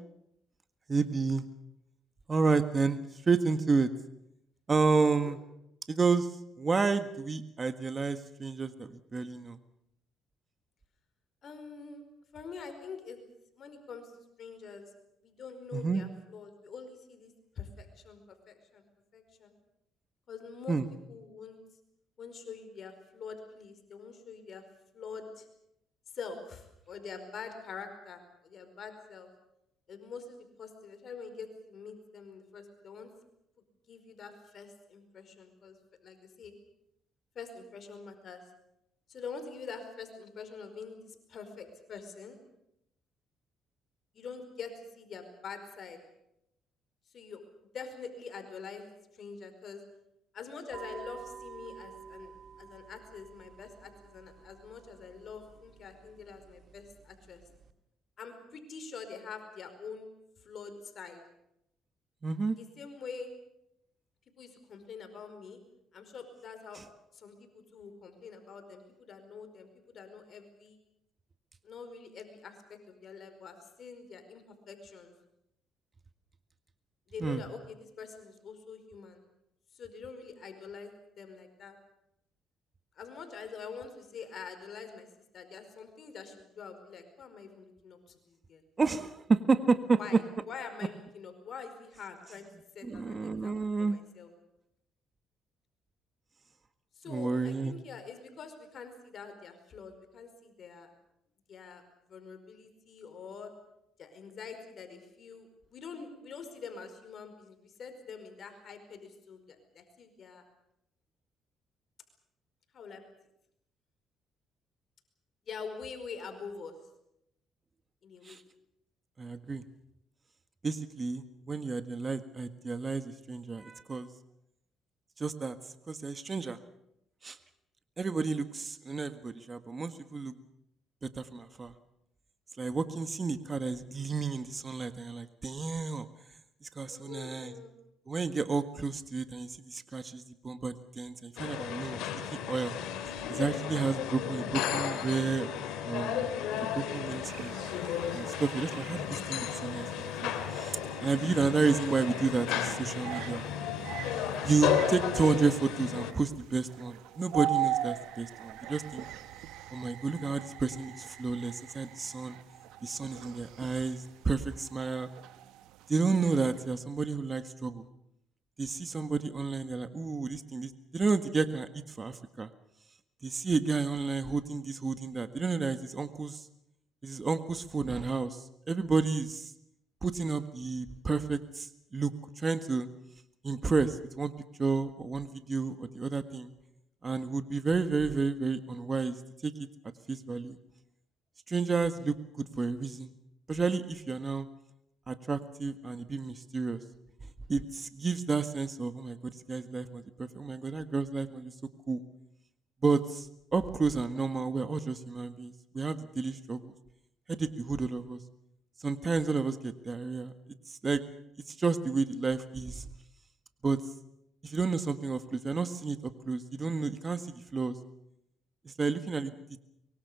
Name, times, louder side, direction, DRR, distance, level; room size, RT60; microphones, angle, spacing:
voice 1, 0.9-1.4 2.3-3.9 4.7-5.4 5.9-6.3 6.6-9.6 15.7-16.0 20.7-20.9 62.2-62.6 66.7-66.8 77.2-77.4 88.8-90.0 92.8-94.0 97.1-97.8 118.2-118.4 119.2-119.6 120.6-124.1 125.2-125.6 125.9-126.6 127.2-127.4 128.0-130.4 131.0-131.7 132.6-136.1 136.6-137.5 138.1-142.7 143.3-145.5 145.9-146.3 146.6-147.5 148.1-153.4 154.4-159.1 159.7-162.4 162.8-165.1 165.9-167.8 168.6-172.5 173.2-176.5 177.0-179.5 180.0-182.9 183.4-184.3 184.6-186.5 187.0-189.2 189.4-189.5 190.1-190.6 191.5-193.1 193.5-194.5 195.1-196.8 197.5-201.5 201.9-202.0 202.8-206.7 207.3-208.2 208.8-210.3 210.7-211.0 211.5-212.8 213.6-213.8 214.4-217.8 218.6-219.3, right 4 dB, 30° right, 10 dB, 1.7 m, -31 dB
voice 2, 5.0-5.3 11.4-12.0 12.3-13.2 13.6-14.1 14.4-14.9 15.2-18.8 19.1-19.5 20.3-20.8 21.1-21.6 22.2-24.6 24.9-25.5 26.1-29.3 29.9-33.1 33.9-35.7 36.0-36.5 37.3-38.4 39.1-42.4 44.1-46.0 47.1-47.4 47.7-49.8 50.3-57.4 58.2-60.1 60.4-61.2 62.5-63.3 64.4-65.6 65.9-66.8 67.1-70.8 71.6-72.6 72.9-75.1 77.1-79.2 79.7-81.8 82.9-85.1 85.3-88.6 90.0-92.5 92.7-94.3 96.9-100.9 101.5-101.8 102.1-103.5 104.0-110.4 112.7-113.0 115.4-116.7 118.0-118.4 136.9-137.7, left 5 dB, 55° left, 7 dB, 5.0 m, -45 dB
sound 1, 50.7-57.7, right 6 dB, 55° right, 2.3 m, -51 dB
sound 2, 141.4-156.1, left 9 dB, 85° left, 2.6 m, -34 dB
sound 3, 147.3-166.7, right 13 dB, 85° right, 1.3 m, -41 dB
24.0 x 23.5 x 7.0 m, 0.79 s
cardioid pair, 90°, 0 cm